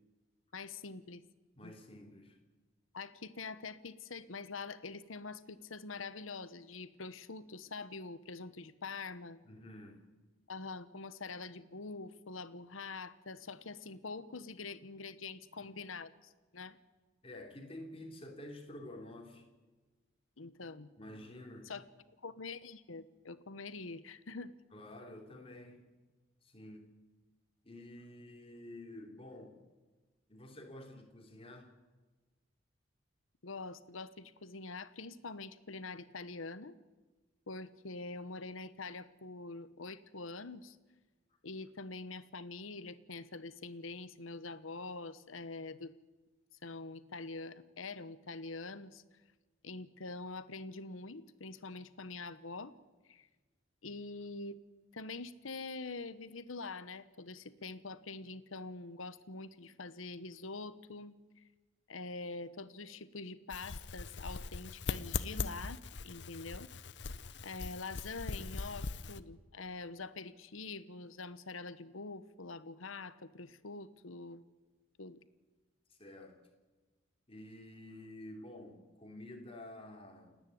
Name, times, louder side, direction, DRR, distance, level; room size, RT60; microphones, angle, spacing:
voice 1, 0.5-1.2 1.6-1.7 2.9-9.4 10.5-16.8 20.4-20.9 21.7-21.8 22.2-24.5 33.4-36.7 37.5-40.8 41.4-45.9 46.6-49.0 49.6-52.7 53.1-53.3 53.8-54.6 54.9-61.4 61.9-66.7 67.4-74.5 75.0-75.2, left 3 dB, 85° left, 14 dB, 1.1 m, -45 dB
voice 2, 1.6-2.4 9.4-10.1 15.6-15.7 17.2-19.5 21.0-21.7 24.7-25.9 26.4-26.9 27.6-29.6 30.3-31.7 75.9-76.4 77.3-80.4, left 1 dB, 30° left, 3 dB, 3.0 m, -50 dB
hitting a dinner fork on a counter, 63.5-69.2, left 4 dB, 55° left, 0.8 m, -41 dB
29.5 x 9.8 x 9.5 m, 1.3 s
head